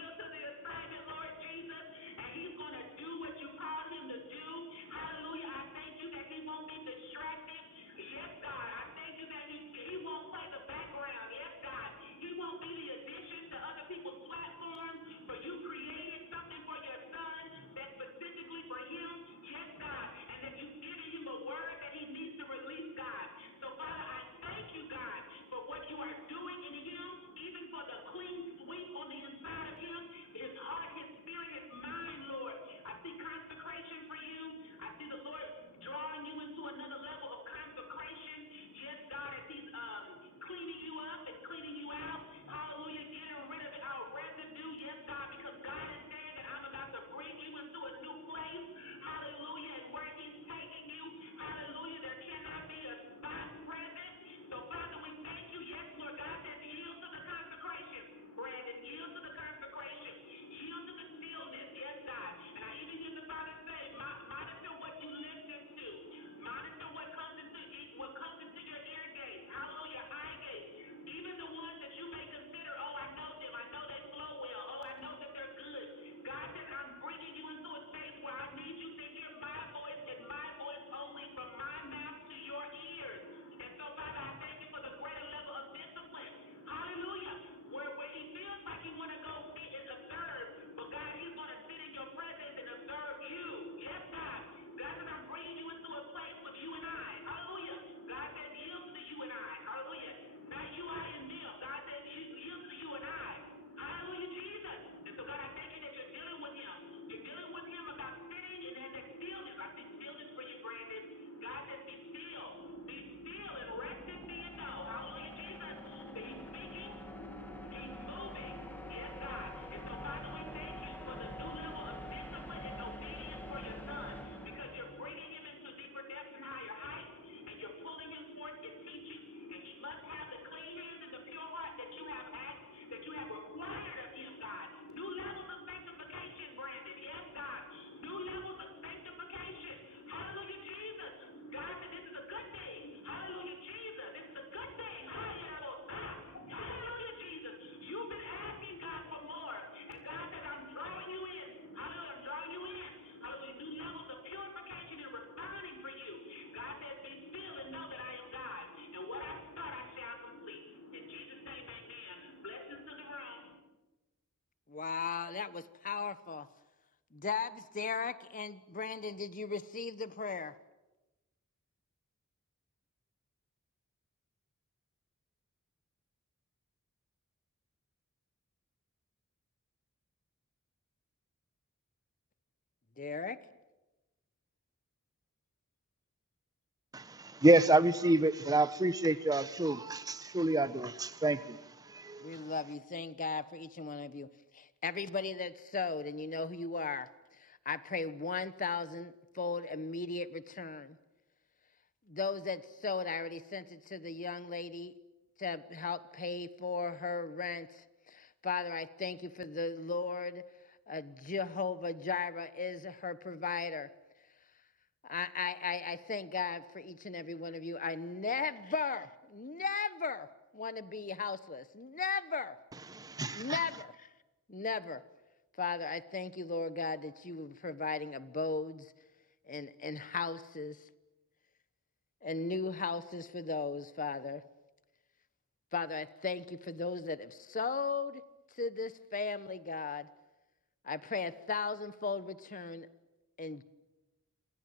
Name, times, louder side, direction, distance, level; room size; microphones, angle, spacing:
voice 1, 0.0-163.6, left 3 dB, 70° left, 6.8 m, -45 dB
sound 1, 112.4-125.5, equal, 10° left, 3.0 m, -47 dB
voice 2, 164.7-166.5 167.1-170.5 183.0-183.4 192.2-194.3 194.5-197.1 197.4-201.0 202.1-204.9 205.4-210.4 210.9-213.9 215.0-220.3 220.5-222.6 223.3-224.1 224.5-225.0 225.6-228.9 229.5-230.8 232.2-234.4 235.7-238.2 238.5-240.1 240.8-242.9 243.4-243.6, left 4 dB, 40° left, 1.2 m, -37 dB
voice 3, 186.9-191.6 191.9-192.3 222.9-223.6, right 2 dB, 15° right, 1.1 m, -28 dB
27.5 x 27.0 x 7.8 m
head